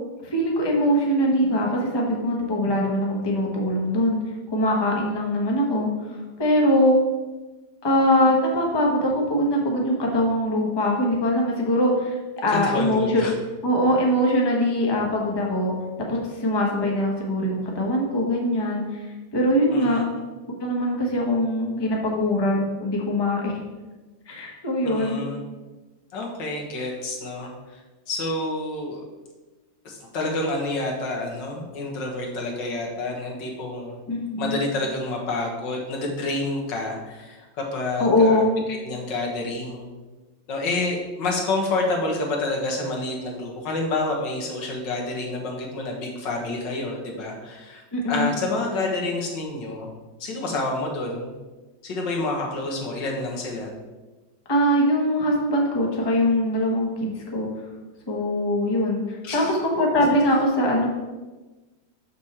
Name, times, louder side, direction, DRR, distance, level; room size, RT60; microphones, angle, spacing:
voice 1, 0.2-4.2 4.5-7.0 7.8-13.2 13.6-15.7 16.0-20.0 20.5-23.5 24.3-25.2 34.1-34.6 38.0-38.5 47.9-48.3 54.5-57.5 58.1-60.9, equal, 15° left, -1 dB, 1.0 m, -22 dB
voice 2, 12.5-13.3 19.7-20.1 24.8-25.4 26.1-27.5 28.1-29.0 29.9-34.0 34.4-39.9 40.5-47.8 48.1-49.9 50.2-51.3 51.8-53.7 59.2-59.5, left 2 dB, 70° left, -1 dB, 1.9 m, -28 dB
6.5 x 6.2 x 4.3 m, 1.2 s
omnidirectional pair, 2.0 m